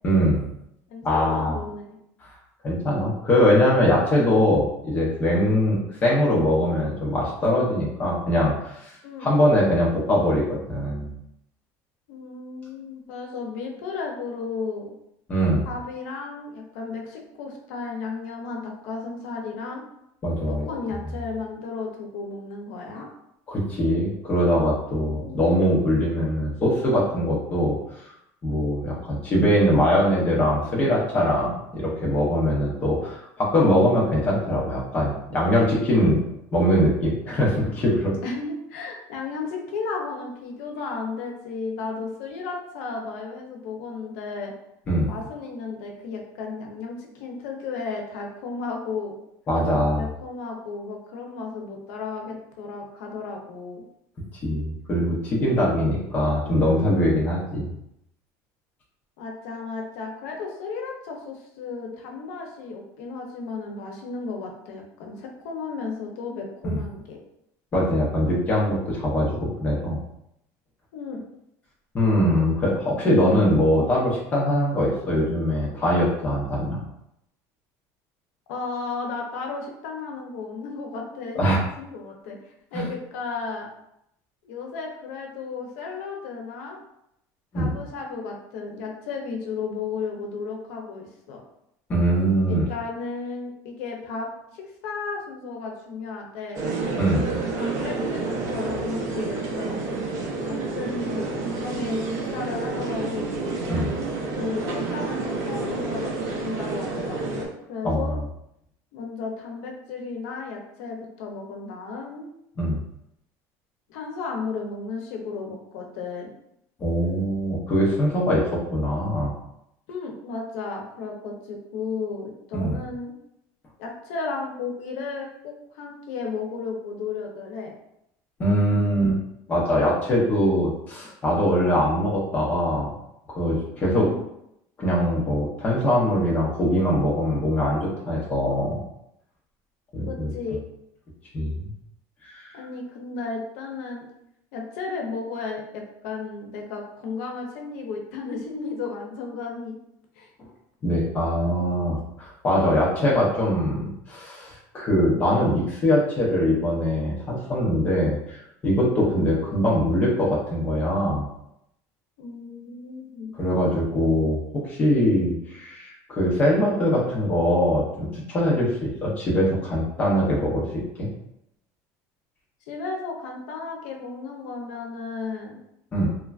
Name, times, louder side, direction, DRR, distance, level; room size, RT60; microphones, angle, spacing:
voice 1, 0.0-0.4 1.0-1.5 2.6-8.9 9.2-11.1 15.3-15.7 20.2-20.7 23.5-27.8 28.4-36.2 36.5-38.2 44.9-45.1 49.5-50.1 54.4-57.7 66.6-66.8 67.7-70.0 71.9-76.8 81.4-81.6 82.7-82.8 87.5-87.7 91.9-92.7 97.0-97.3 103.7-103.9 107.8-108.2 112.6-112.8 116.8-119.3 122.5-122.8 128.4-129.2 129.5-132.9 133.3-134.1 134.8-138.8 139.9-140.3 141.3-141.7 142.3-142.5 150.8-158.4 158.6-161.3 163.4-164.4 164.7-170.7 171.0-171.1 175.9-176.1, equal, 20° left, -4 dB, 0.6 m, -22 dB
voice 2, 0.9-2.0 9.0-9.3 12.1-14.9 15.6-19.8 20.5-23.1 25.1-25.8 38.2-44.5 45.1-49.1 50.0-53.8 59.2-67.2 70.9-71.2 78.5-83.7 84.4-86.8 87.5-91.4 92.5-94.3 94.5-96.6 97.6-100.1 100.4-101.2 101.5-103.3 104.3-108.2 108.9-112.3 113.9-116.3 119.9-123.1 123.8-127.7 134.0-134.2 140.1-140.6 142.5-144.1 144.5-149.7 150.2-150.3 159.0-159.3 162.2-163.3 172.7-175.6, left 4 dB, 80° left, 1 dB, 0.6 m, -34 dB
sound 1, 96.5-107.5, right 3 dB, 40° right, 0.5 m, -29 dB
3.0 x 2.3 x 2.3 m, 0.79 s
cardioid pair, 180°, 8 cm